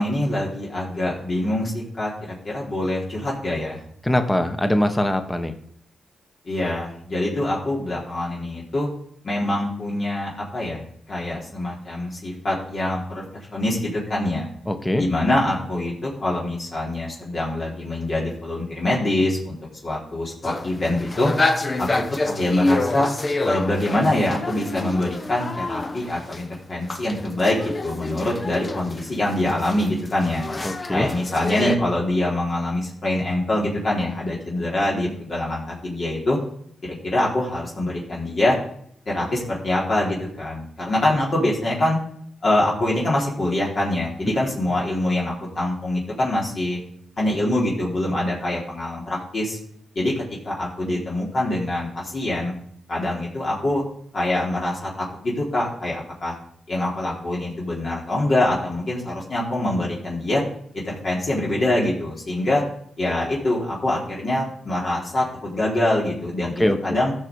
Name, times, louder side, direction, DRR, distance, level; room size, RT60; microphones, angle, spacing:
voice 1, 0.0-2.1 2.4-3.8 6.4-8.9 9.2-10.8 11.1-13.2 13.5-14.5 15.0-19.6 19.8-21.3 21.8-21.9 22.3-23.1 23.4-30.4 30.9-36.4 36.8-38.6 39.1-42.0 42.4-46.8 47.2-49.6 50.0-50.1 50.4-52.5 52.9-53.8 54.1-56.3 56.7-60.4 60.8-62.6 63.0-67.1, left 1 dB, 50° left, -5 dB, 4.0 m, -24 dB
voice 2, 4.0-5.5 14.7-15.0 30.6-31.1 66.6-66.8, left 1 dB, 15° left, 7 dB, 1.4 m, -22 dB
sound 1, 20.4-26.4 26.9-31.8, left 2 dB, 35° left, 1.0 m, -27 dB
14.5 x 6.4 x 4.8 m, 0.66 s
cardioid pair, 65°, 0 cm